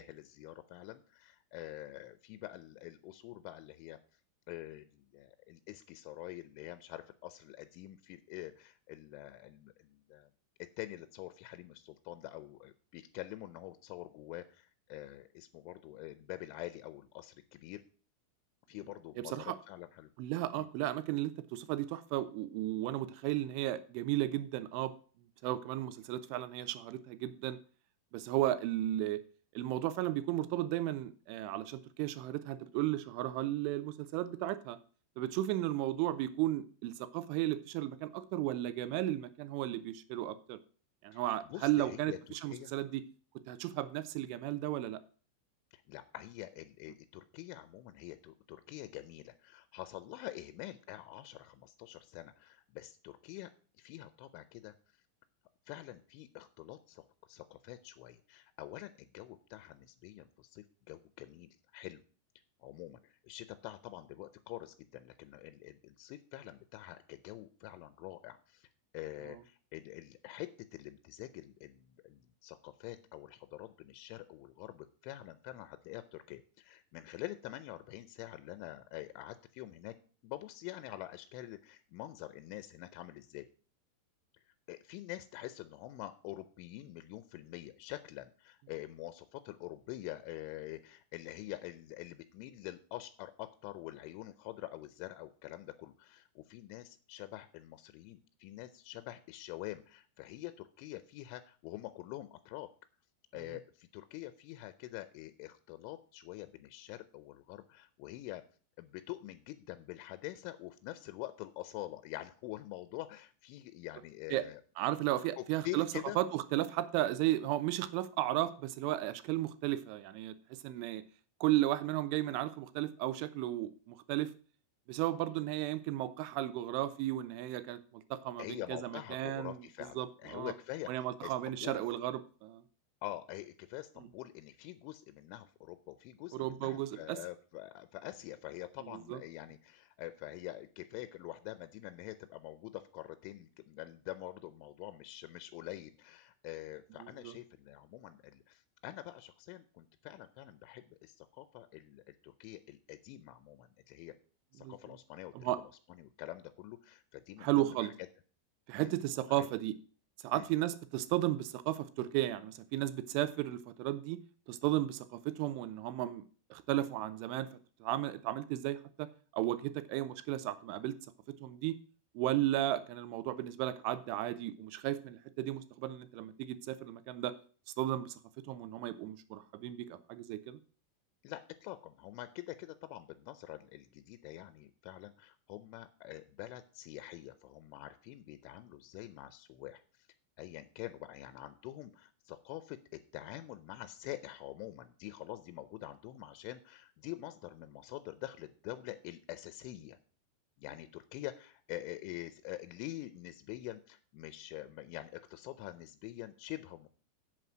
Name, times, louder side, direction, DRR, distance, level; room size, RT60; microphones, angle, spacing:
voice 1, 0.0-4.0 4.5-10.3 10.6-17.8 18.7-20.1 20.6-20.7 41.1-41.2 41.5-42.7 45.7-53.5 53.8-54.7 55.7-62.0 62.6-80.0 80.2-83.5 84.7-102.7 103.3-108.4 108.8-114.6 115.4-116.2 128.4-131.8 133.0-154.1 154.5-157.9 158.8-158.9 159.3-159.5 160.3-160.5 181.2-190.1 190.4-192.8 193.1-200.0 200.6-206.9, left 16 dB, 85° left, 12 dB, 3.0 m, -46 dB
voice 2, 19.2-19.6 20.2-24.9 25.4-27.6 28.1-29.2 29.6-34.8 35.2-40.6 41.0-43.0 43.5-45.0 69.3-69.4 114.3-114.4 114.8-115.9 116.2-121.0 121.4-124.3 124.9-129.6 130.0-130.1 130.3-130.5 130.9-132.6 136.3-137.2 138.9-139.2 147.0-147.3 154.6-154.7 155.4-155.6 157.4-157.9 158.7-159.7 160.2-164.2 164.5-166.2 166.5-167.5 167.8-169.1 169.3-170.9 171.4-171.8 172.2-177.3 177.8-178.2 178.5-180.6, right 15 dB, 85° right, 14 dB, 3.1 m, -34 dB
7.9 x 7.8 x 6.1 m, 0.41 s
omnidirectional pair, 5.7 m